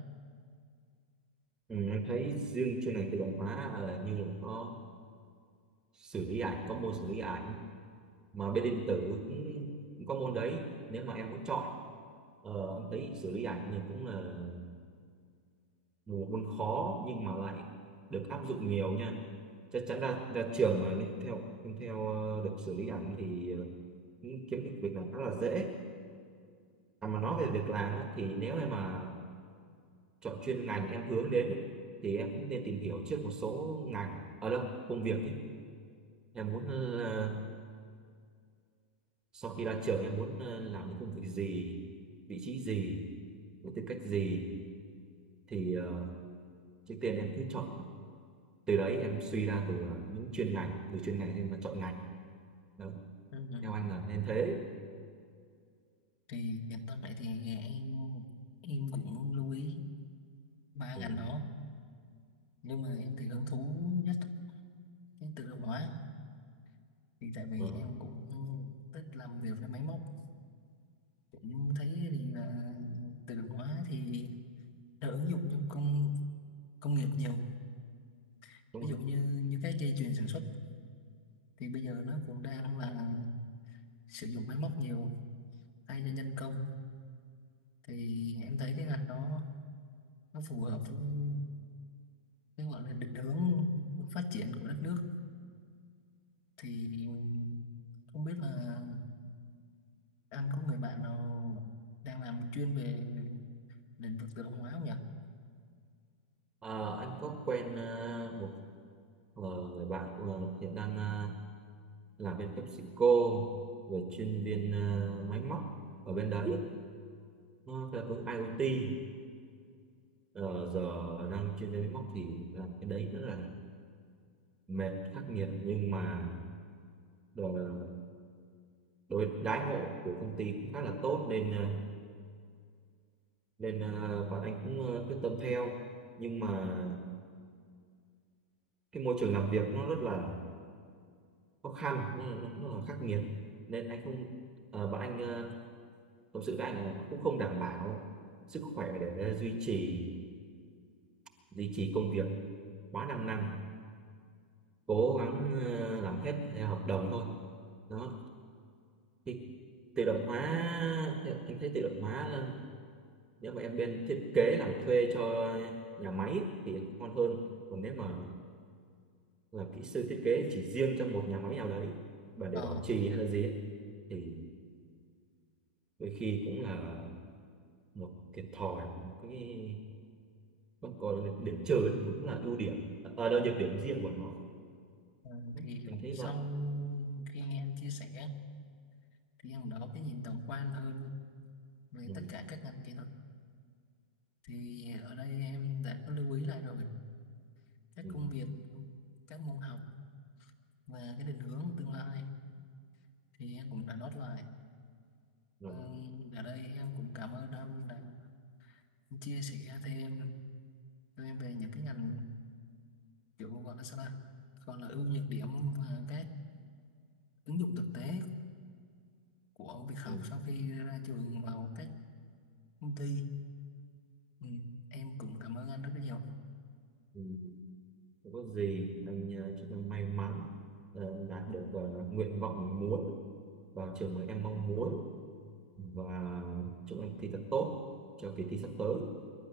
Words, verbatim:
Ừm, em thấy riêng chuyên ngành tự động hóa là như là có xử lý ảnh, có môn xử lý ảnh, mà bên điện tử cũng cũng có môn đấy nếu mà em muốn chọn. Ờ, em thấy xử lý ảnh thì cũng là một môn khó nhưng mà lại được áp dụng nhiều nha. Chắc chắn ra ra trường mà nên theo em theo ờ, được xử lý ảnh thì ờ, cũng kiếm được việc làm khá là dễ. À, mà nói về việc làm á, thì nếu em mà chọn chuyên ngành em hướng đến ấy, thì em cũng nên tìm hiểu trước một số ngành ở đâu công việc ấy. Em muốn ờ, sau khi ra trường em muốn ờ, làm những công việc gì, vị trí gì, với tư cách gì, thì ờ, trước tiên em cứ chọn từ đấy, em suy ra từ ờ, những chuyên ngành, từ chuyên ngành em mà chọn ngành đó. Ừ. Theo anh là nên thế. Thì nhập tóc lại thì em em cũng lưu ý ba Ừ. ngành đó, nhưng mà em thì hứng thú nhất cái tự động hóa, thì tại vì Vâng. em cũng thích làm việc với máy móc, cũng thấy thì là tự động hóa thì đã ứng dụng trong công công nghiệp nhiều, Đúng ví rồi. dụ như như các dây chuyền sản xuất thì bây giờ nó cũng đang là sử dụng máy móc nhiều thay cho nhân công, thì em thấy cái ngành đó nó phù hợp với cái gọi là định hướng phát triển của đất nước. Thì không biết là anh có người bạn nào đang làm chuyên về lĩnh vực tự động hóa không nhỉ? Ờ, anh có quen ờ, một ờ, người bạn ờ, hiện đang ờ, làm bên PepsiCo, về chuyên viên ờ, máy móc ở bên đấy, nó theo hướng IoT. Ờ, giờ đang chuyên viên máy móc thì làm cái đấy rất là mệt, khắc nghiệt, nhưng mà ờ, đối đãi ngộ của công ty cũng khá là tốt, nên ờ, nên ờ, bạn anh cũng ờ, quyết tâm theo. Nhưng mà cái môi trường làm việc nó rất là khó khăn, nó, nó, nó là khắc nghiệt, nên anh không ờ, bạn anh ờ, tâm sự với anh là cũng không đảm bảo sức khỏe để duy trì duy trì công việc quá 5 năm, cố gắng ờ, làm hết theo hợp đồng thôi đó. Thì tự động hóa, anh thấy tự động hóa là nếu mà em bên thiết kế làm thuê cho nhà máy ấy, thì ngon hơn. Còn nếu mà làm kỹ sư thiết kế chỉ riêng trong một nhà máy nào đấy và để bảo Ờ, trì hay là gì ấy, thì đôi khi cũng là một thiệt thòi, một cái không có điểm trừ ấy, mà cũng là ưu điểm, ở đâu nhược điểm riêng của nó. ờ, thì Anh thấy vậy. sau khi nghe anh chia sẻ thì em đã có cái nhìn tổng quan hơn về Ừ. tất cả các ngành kỹ thuật. Thì ở đây em đã có lưu ý lại rồi các Ừ. công việc, các môn học và cái định hướng tương lai thì em cũng đã nốt lại. Rồi. Ừm, ở đây em cũng cảm ơn anh đã chia sẻ thêm cho em về những cái ngành kiểu gọi là sao ta, gọi là ưu nhược điểm và các ứng dụng thực tế của việc Ừ. học sau khi ra trường vào các công ty. Ừ, em cũng cảm ơn anh rất là nhiều. Ừ. Không có gì, anh ờ, chúc em may mắn ờ, đạt được ờ, nguyện vọng mình muốn, vào trường mà em mong muốn, và chúc em thi thật tốt cho kỳ thi sắp tới.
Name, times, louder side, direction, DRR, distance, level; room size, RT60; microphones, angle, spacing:
voice 1, 1.7-4.8 6.0-7.6 8.3-11.8 12.4-14.7 16.1-17.7 18.1-19.2 19.7-23.7 24.2-25.7 27.0-29.2 30.2-31.6 32.0-35.4 36.3-37.4 39.3-41.8 42.3-43.1 43.6-44.6 45.5-46.1 46.9-47.9 48.7-52.0 52.8-53.0 53.6-54.6 61.0-61.3 67.6-67.8 78.7-78.9 106.6-108.5 109.4-111.4 112.2-113.5 113.9-115.7 116.1-116.7 117.7-119.0 120.3-123.5 124.7-126.5 127.3-127.9 129.1-131.8 133.6-135.8 136.2-137.0 138.9-140.4 141.6-143.3 143.7-144.3 144.7-145.5 146.3-148.0 148.5-150.2 151.5-152.4 152.9-153.7 154.9-157.3 157.9-158.2 159.3-159.5 160.0-162.6 163.4-167.4 167.7-168.3 169.5-172.0 172.4-173.6 174.1-174.5 176.0-177.2 177.9-179.8 180.8-184.4 185.5-186.4 192.0-192.4 198.0-198.3 205.6-205.9 220.1-220.3 227.1-227.6 228.2-230.6 230.9-233.2 233.7-235.1 235.8-237.8 238.2-239.1, right 4 dB, 15° right, 4 dB, 1.5 m, -35 dB
voice 2, 53.3-53.9 56.3-58.3 58.6-59.8 60.7-61.5 62.6-64.3 65.2-66.0 67.2-70.0 71.4-74.4 75.0-76.2 76.8-77.5 78.4-80.4 81.6-83.4 84.1-85.1 85.9-86.7 87.9-89.5 90.3-91.4 92.6-95.1 96.6-97.6 98.1-99.1 100.3-101.6 102.0-103.4 104.0-105.0 172.5-172.9 185.2-188.4 189.4-191.2 191.9-193.1 194.4-196.9 198.0-199.0 199.3-199.9 200.9-202.3 203.4-204.4 205.7-208.2 208.7-208.8 209.1-210.3 211.2-212.3 213.4-214.1 214.7-216.3 217.5-218.3 219.6-221.9 222.8-223.3 224.4-226.3, left 2 dB, 40° left, 4 dB, 2.0 m, -37 dB
25.0 x 12.0 x 9.9 m, 2.2 s
supercardioid pair, 155°, 6 cm